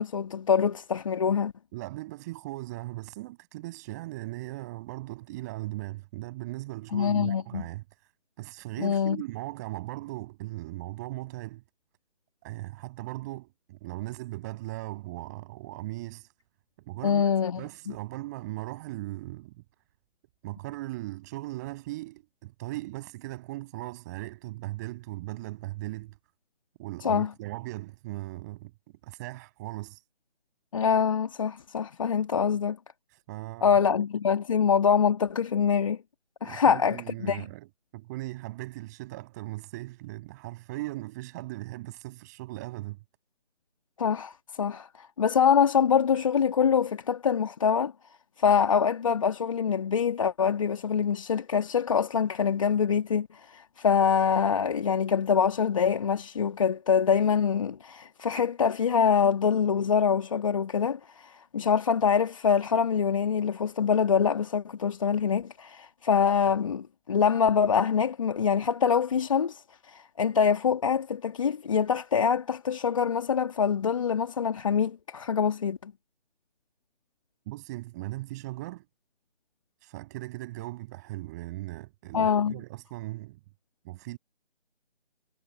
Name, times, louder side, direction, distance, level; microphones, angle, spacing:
voice 1, 0.0-1.5 6.9-7.6 8.8-9.2 17.0-17.6 27.0-27.3 30.7-32.8 33.6-36.0 36.4-37.5 44.0-47.9 48.4-75.9 82.1-82.5, left 7 dB, 30° left, 2.4 m, -25 dB
voice 2, 1.7-8.1 8.4-11.6 12.4-16.3 16.8-19.6 20.4-26.2 26.8-28.7 29.0-30.0 33.1-33.8 36.4-43.0 77.5-78.8 79.8-83.4 83.8-84.2, right 19 dB, 15° right, 7.7 m, -38 dB
figure-of-eight pair, 155°, 33 cm